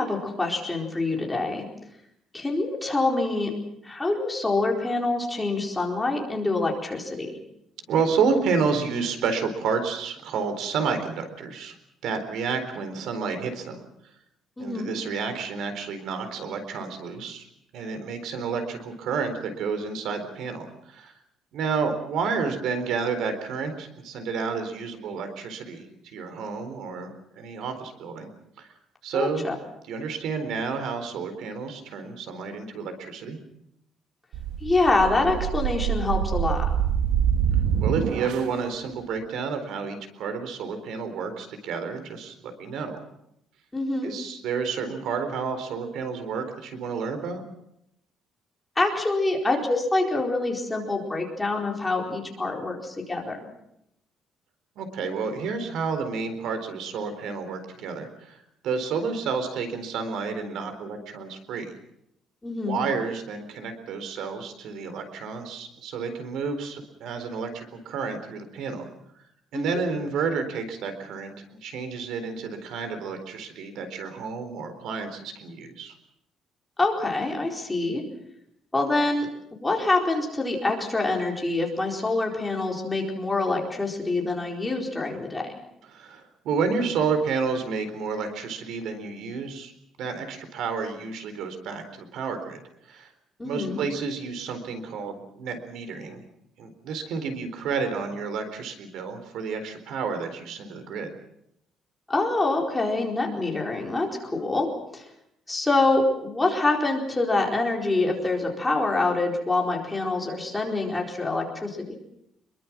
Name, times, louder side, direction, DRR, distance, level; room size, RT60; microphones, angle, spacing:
voice 1, 0.0-1.6 2.3-3.5 3.8-7.3 14.6-14.9 29.1-29.5 34.6-36.6 43.7-44.1 48.8-53.4 62.4-62.8 69.5-69.7 76.8-78.0 78.7-85.5 93.4-93.8 102.1-105.1 105.5-112.0, left 2 dB, 10° left, 0 dB, 4.4 m, -26 dB
voice 2, 7.9-11.7 12.0-13.8 14.6-17.4 17.7-21.1 21.5-28.3 28.6-28.7 29.0-29.5 29.9-33.4 37.8-43.0 44.0-47.4 54.8-61.7 62.7-68.9 69.5-75.9 85.9-89.7 90.0-93.1 93.4-96.2 96.6-101.1, right 5 dB, 70° right, 8 dB, 4.1 m, -30 dB
sound 1, 34.3-38.7, right 9 dB, 90° right, 1.3 m, -25 dB
27.0 x 22.5 x 6.1 m, 0.78 s
cardioid pair, 170°, 0 cm